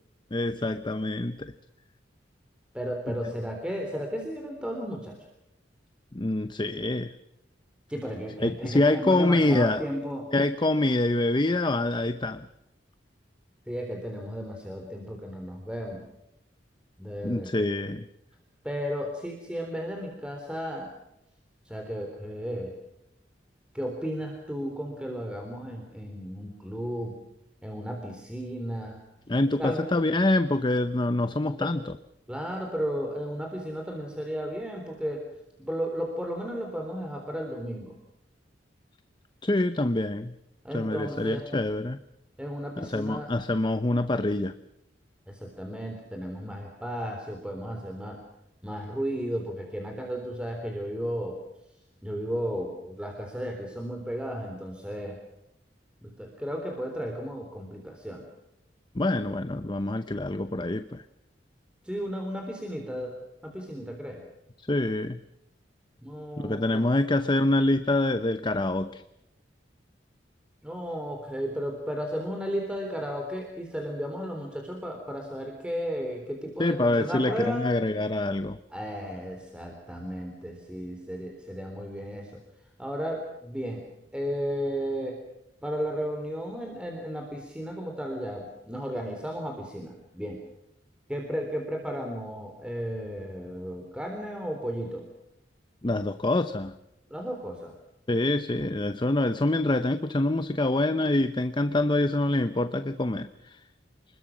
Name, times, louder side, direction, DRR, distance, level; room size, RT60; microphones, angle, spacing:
voice 1, 0.3-1.5 6.1-7.1 8.4-9.8 10.3-12.5 17.2-18.1 29.3-32.0 39.4-40.3 40.7-42.0 42.8-44.5 58.9-61.0 64.6-65.2 66.4-69.0 76.6-78.6 95.8-96.7 98.1-103.6, left 2 dB, 25° left, 11 dB, 0.8 m, -26 dB
voice 2, 2.7-5.2 7.9-10.3 13.7-16.0 17.0-17.7 18.6-20.9 21.7-22.7 23.7-27.2 27.6-29.0 29.6-29.8 31.4-31.7 32.3-35.2 35.6-37.9 40.6-41.5 42.4-43.3 45.3-48.2 48.6-51.4 52.0-55.2 56.0-58.3 61.8-63.2 63.4-64.2 66.0-66.8 70.6-77.7 78.7-82.4 82.8-83.8 84.1-85.2 85.6-90.4 91.1-95.1 97.1-97.7, equal, 5° right, 2 dB, 3.7 m, -34 dB
28.0 x 21.0 x 6.2 m, 0.86 s
head